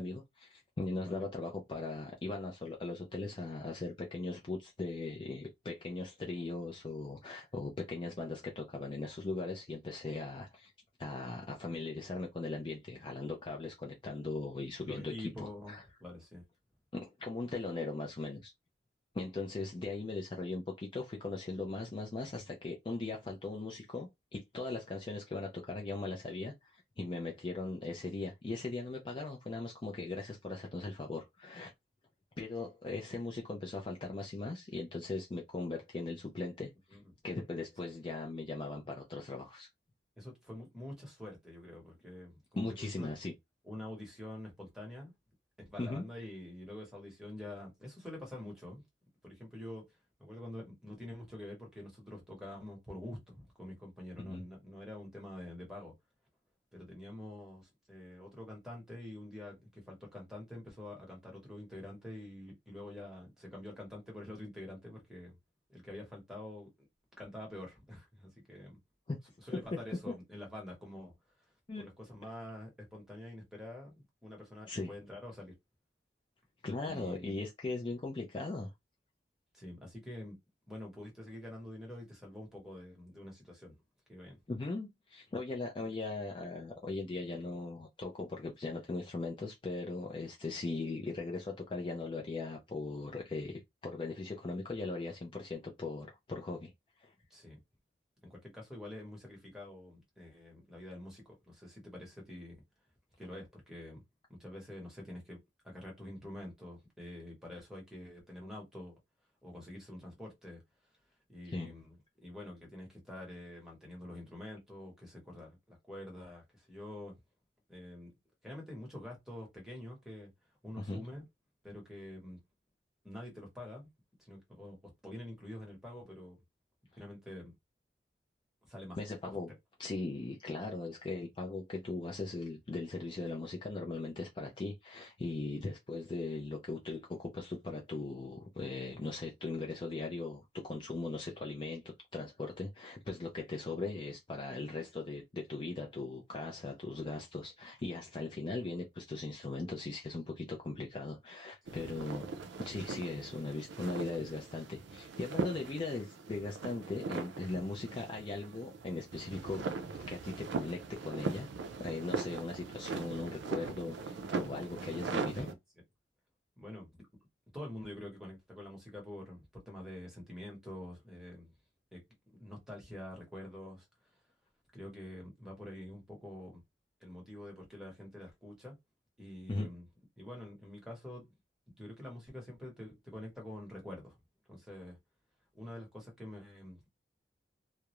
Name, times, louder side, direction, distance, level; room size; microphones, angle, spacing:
voice 1, 0.0-10.7 11.0-15.8 16.9-18.5 19.1-31.7 32.4-36.7 37.2-39.7 42.6-43.3 45.8-46.0 54.2-54.4 69.1-69.2 69.5-69.6 70.1-70.2 71.7-71.9 74.7-74.9 76.6-78.7 84.5-96.7 97.0-97.1 111.5-111.7 120.8-121.1 129.0-129.5 129.8-141.8 142.1-152.3 152.6-159.7 160.1-161.5 161.8-165.5 179.5-179.7, left 3 dB, 30° left, 0.3 m, -39 dB
voice 2, 14.8-16.4 36.9-37.1 40.2-43.1 43.6-45.1 45.6-48.8 49.2-49.9 50.2-55.9 56.7-65.4 65.7-66.7 67.2-68.8 69.5-71.1 71.8-75.5 76.8-77.3 79.5-80.4 80.7-83.8 84.1-84.4 97.3-97.6 98.2-102.6 103.2-104.0 104.3-105.4 105.6-109.0 109.4-110.6 111.3-112.0 112.2-117.1 117.7-118.1 118.4-120.3 120.6-121.2 121.6-122.4 123.0-123.9 124.2-126.4 127.0-127.5 128.6-129.4 165.4-165.5 166.6-166.9 167.5-171.5 171.9-172.0 172.4-173.9 174.7-176.6 177.0-178.7 179.2-179.8 180.2-181.2 181.8-184.2 184.5-185.0 185.5-186.8, left 1 dB, 5° right, 0.9 m, -47 dB
sound 1, 151.7-165.5, right 4 dB, 80° right, 0.4 m, -40 dB
2.3 x 2.0 x 2.9 m
head